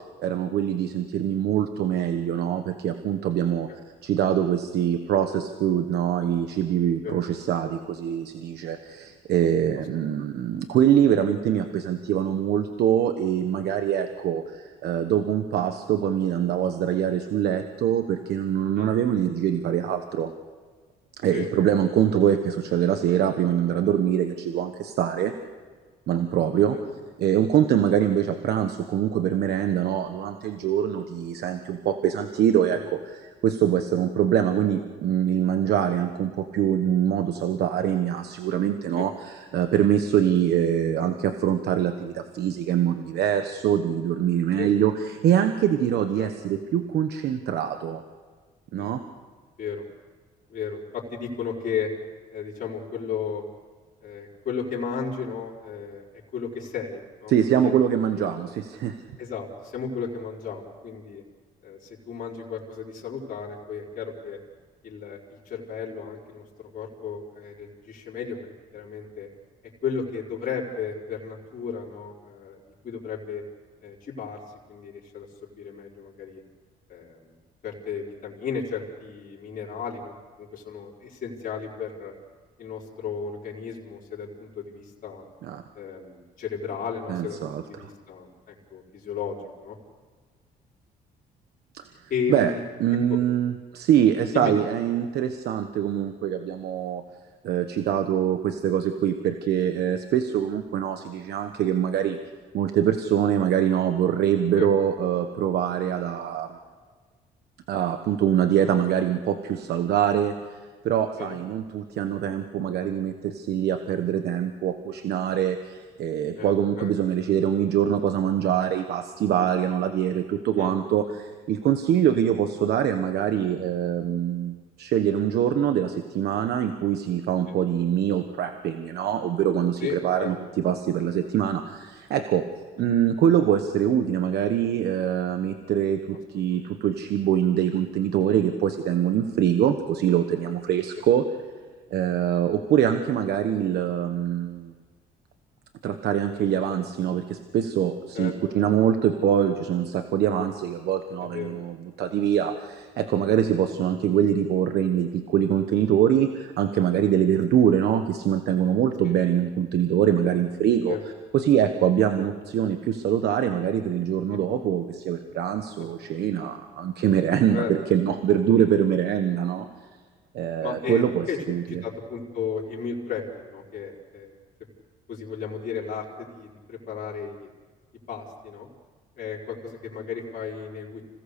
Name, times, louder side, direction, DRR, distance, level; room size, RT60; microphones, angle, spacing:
voice 1, 0.2-3.7 4.0-20.3 21.2-25.3 26.1-26.8 27.2-48.0 48.7-49.0 57.3-58.9 85.4-85.6 87.1-87.9 91.7-91.8 92.3-92.5 92.8-97.0 97.4-102.2 102.5-106.6 107.7-110.6 110.8-132.4 132.8-141.2 141.9-144.7 145.8-160.9 161.3-169.7 170.3-171.8, right 9 dB, 75° right, 8 dB, 1.2 m, -24 dB
voice 2, 50.5-51.9 52.3-53.4 54.0-56.0 56.3-58.3 59.2-61.2 61.6-64.4 64.8-68.4 68.7-69.3 69.8-73.4 73.8-74.4 74.7-76.4 76.9-77.3 77.6-82.1 82.6-85.2 85.7-89.8 92.1-92.6 93.1-93.2 94.3-94.6 104.5-104.7 111.2-111.4 116.3-116.9 120.6-120.8 129.8-130.3 132.8-133.0 136.5-136.7 148.1-148.4 151.3-151.5 153.3-153.4 159.0-159.2 160.9-161.0 164.3-164.4 166.1-166.4 167.5-167.7 170.6-171.4 171.7-174.4 175.1-177.5 178.1-178.7 179.2-181.0, left 6 dB, 55° left, -5 dB, 4.4 m, -34 dB
26.5 x 17.0 x 6.7 m, 1.5 s
cardioid pair, 90°, 17 cm